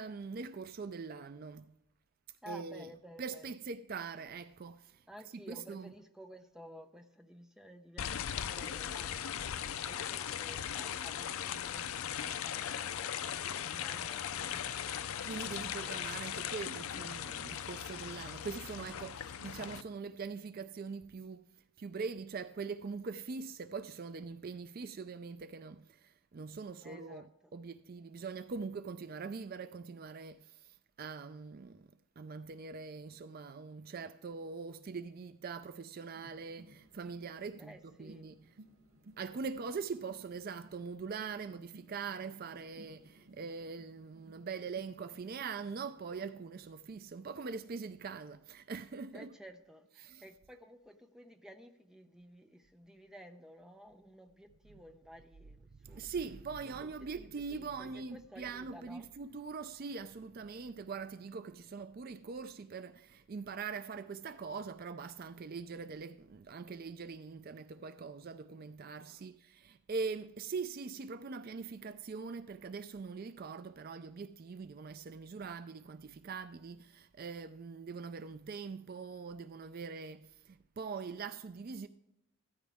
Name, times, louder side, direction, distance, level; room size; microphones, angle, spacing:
voice 1, 0.0-1.7 2.5-2.9 3.2-5.0 5.3-5.9 15.2-21.5 21.8-31.9 32.2-38.5 39.2-49.3 50.0-50.2 55.7-81.9, right 5 dB, 45° right, 0.4 m, -42 dB
voice 2, 2.4-3.6 5.1-9.2 9.8-13.2 13.6-14.8 15.6-16.2 26.8-27.5 37.6-38.3 49.1-56.0 56.7-59.1 69.1-69.2, equal, 5° right, 0.7 m, -54 dB
sound 1, 8.0-19.8, left 9 dB, 75° left, 0.5 m, -39 dB
sound 2, 36.1-46.6, right 1 dB, 80° right, 1.7 m, -60 dB
15.5 x 13.0 x 3.5 m
head